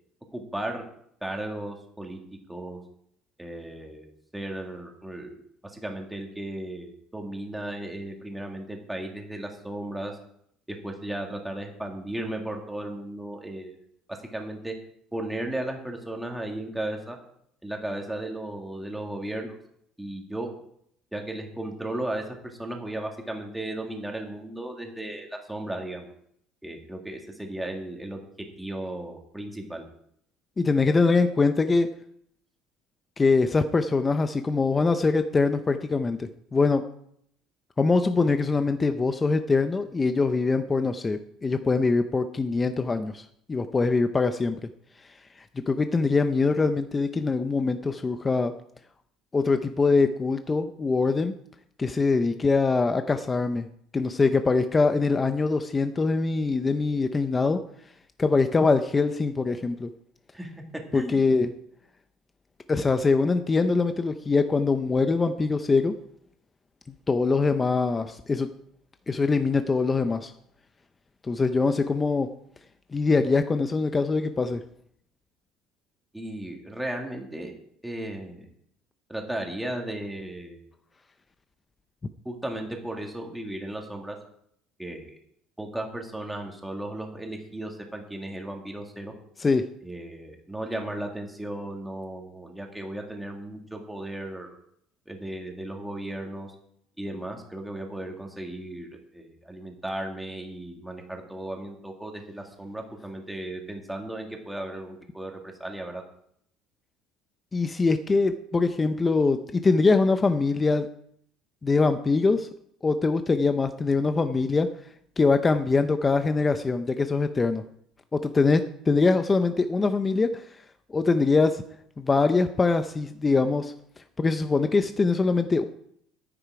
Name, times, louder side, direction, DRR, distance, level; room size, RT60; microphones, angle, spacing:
voice 1, 0.3-0.9 1.2-2.2 2.5-2.8 3.4-10.1 10.8-13.8 14.3-14.7 15.1-17.2 17.6-19.6 20.0-20.5 21.1-26.1 26.6-28.2 28.6-29.8 60.3-60.5 60.9-61.2 76.1-77.5 77.8-78.5 79.1-80.6 82.2-84.2 84.8-85.2 85.6-89.1 89.8-94.6 95.1-96.5 97.0-106.0, right 1 dB, 5° right, 1 dB, 2.1 m, -35 dB
voice 2, 30.6-31.9 33.2-36.8 37.8-44.6 45.6-48.5 49.3-51.3 51.8-53.7 53.9-57.6 58.2-59.9 60.9-61.5 62.7-66.0 67.1-68.5 69.1-70.3 71.2-72.3 72.9-74.6 89.4-89.7 107.5-110.9 111.6-112.5 112.8-114.7 115.2-117.6 118.1-120.4 120.9-121.6 122.0-123.7 124.2-125.6, left 4 dB, 20° left, 8 dB, 0.6 m, -23 dB
11.5 x 9.9 x 4.8 m, 0.69 s
cardioid pair, 140°, 0 cm